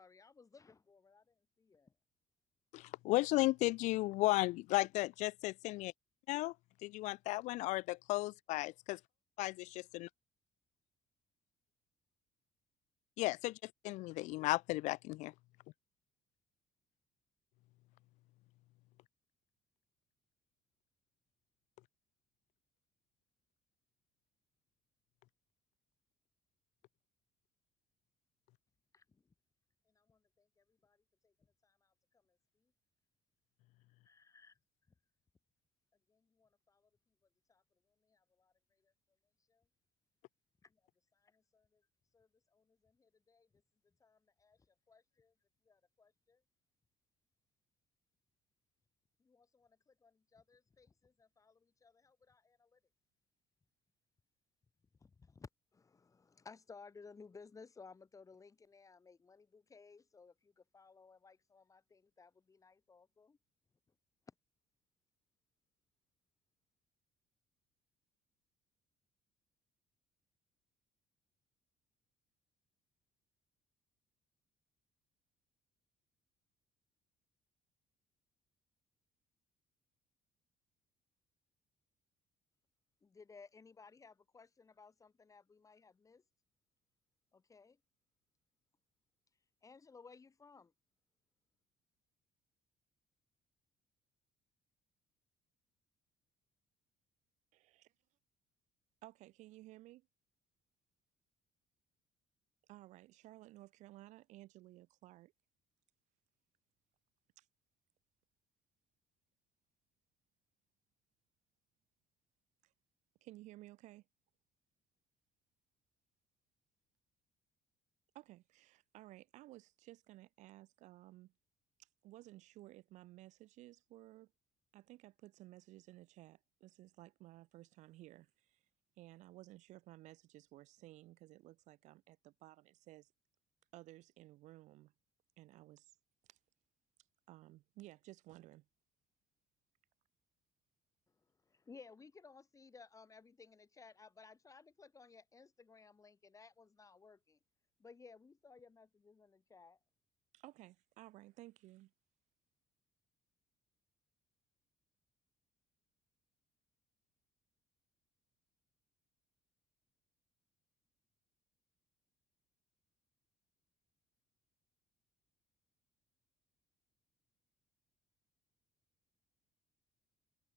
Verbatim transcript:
Sorry, I was looking for it. I didn't see it. Which link did you want? Like that just said send me an email? Did you want that one or the closed wise? Because closed wise is just a yeah. So just send me the email. I'll put it back in here. And I want to thank everybody for taking the time out to come and speak. Again, you want to follow the people at the top of the room. They have a lot of great information. We have the signing service service owners in here today. This is the time to ask your questions if you had a question. You also want to click on each other's faces and follow each other. Help with our analytics. I started a new business, so I'm going to throw the link in there. I make money bouquets, so if you could follow and like some of my things, that would be nice also. Did there, anybody have a question about something that we might have missed? Okay. Angela, where you from? Okay, can you hear me? All right, Charlotte, North Carolina, Angelia Clark. Can you hear me okay? Okay. All right. I was just going to ask, um, wasn't sure if my messages were, I think I put some messages in the chat. This is like my first time here. And I wasn't sure if my messages were seen because it looks like I'm at the bottom. It says others in room. And I was, um, yeah, just wondering. Yeah, we can all see the um everything in the chat, uh, but I tried to click on your Instagram link and that was not working. But yeah, we saw your messages in the chat. Okay. All right. Thank you.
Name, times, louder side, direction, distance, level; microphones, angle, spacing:
voice 1, 0.0-1.9 28.9-29.3 29.9-32.7 34.0-34.6 36.1-36.9 37.5-37.6 38.0-38.9 39.5-39.6 40.6-40.8 41.1-41.8 42.1-45.3 45.7-46.4 49.2-52.8 55.0-63.4 64.3-64.4 83.0-86.2 87.3-87.8 89.6-90.7 141.1-141.2 141.5-147.4 147.8-149.8, left 4 dB, 25° left, 5.4 m, -60 dB
voice 2, 2.7-5.9 6.3-6.5 6.8-9.0 9.4-10.1 13.2-15.3, left 20 dB, 85° left, 0.5 m, -35 dB
voice 3, 97.5-97.9 99.0-100.1 102.7-105.3 107.4-107.5 113.2-114.0 118.1-121.3 121.8-124.3 124.7-128.6 129.0-133.1 133.7-134.9 135.4-135.9 136.3-136.4 137.3-138.7 150.3-151.9, right 17 dB, 80° right, 1.9 m, -57 dB
cardioid pair, 105°, 12 cm